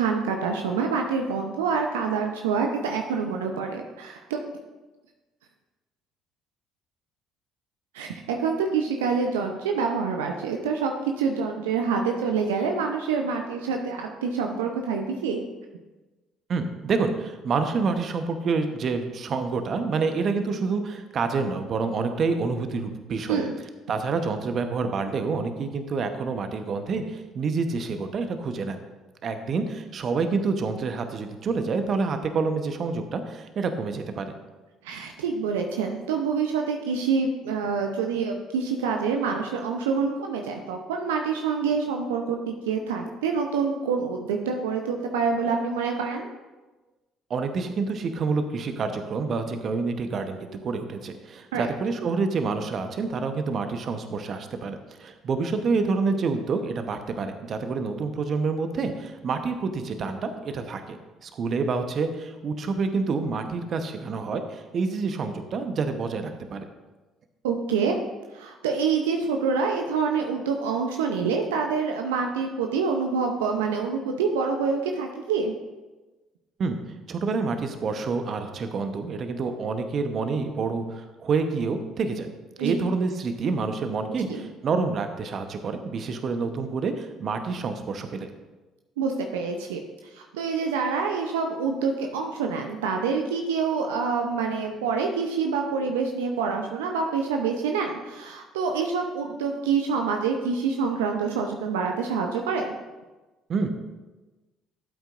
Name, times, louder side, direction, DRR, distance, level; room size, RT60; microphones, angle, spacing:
voice 1, 0.0-4.4 7.9-15.4 23.3-23.5 34.8-46.3 51.5-51.7 67.4-68.0 68.3-75.5 82.6-82.7 84.3-84.5 89.0-89.8 90.1-102.8, right 5 dB, 80° right, 3 dB, 0.6 m, -26 dB
voice 2, 16.5-23.4 23.9-28.8 29.2-34.3 47.3-66.7 76.6-76.8 77.1-82.3 82.6-88.3 103.5-103.7, right 4 dB, 50° right, 8 dB, 0.9 m, -28 dB
12.5 x 8.2 x 2.5 m, 1.2 s
hypercardioid pair, 55°, 0 cm